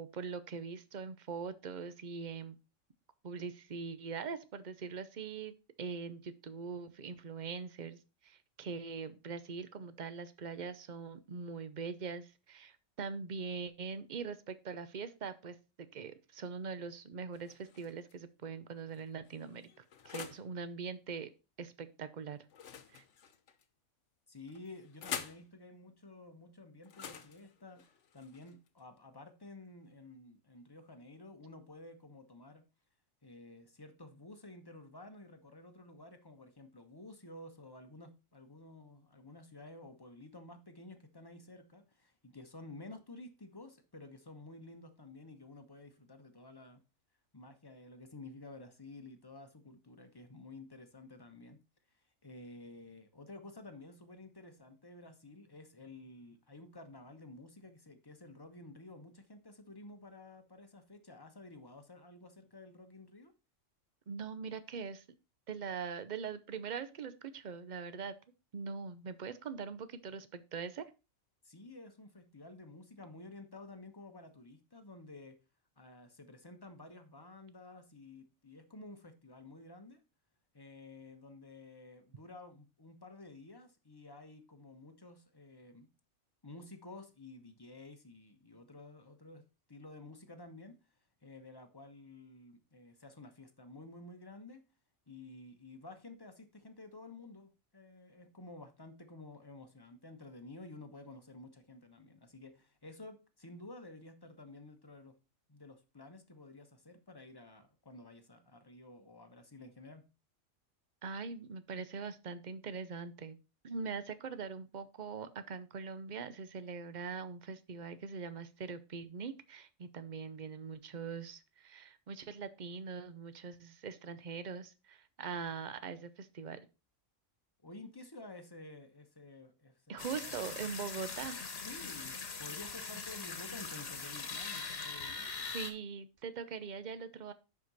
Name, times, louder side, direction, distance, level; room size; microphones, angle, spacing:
voice 1, 0.0-2.6 3.2-5.5 5.8-15.6 15.9-21.3 21.6-22.4 22.9-23.0 64.1-65.0 65.5-68.1 68.5-70.8 111.0-113.4 113.6-126.6 129.9-131.5 135.5-137.3, right 5 dB, 40° right, 0.7 m, -42 dB
sound 1, 17.3-18.1 18.9-20.5 22.5-23.6 24.5-25.5 26.8-28.8, left 7 dB, 65° left, 1.1 m, -47 dB
voice 2, 24.3-32.6 33.2-46.8 47.3-51.6 52.2-63.3 71.4-75.4 75.8-80.0 80.5-85.9 86.4-89.4 89.7-90.8 91.2-94.6 95.1-105.2 105.5-110.0 127.6-129.8 130.2-130.3 131.7-135.5, left 2 dB, 20° left, 1.1 m, -52 dB
sound 2, 130.0-135.7, left 4 dB, 50° left, 1.5 m, -42 dB
11.0 x 4.9 x 4.1 m
omnidirectional pair, 1.4 m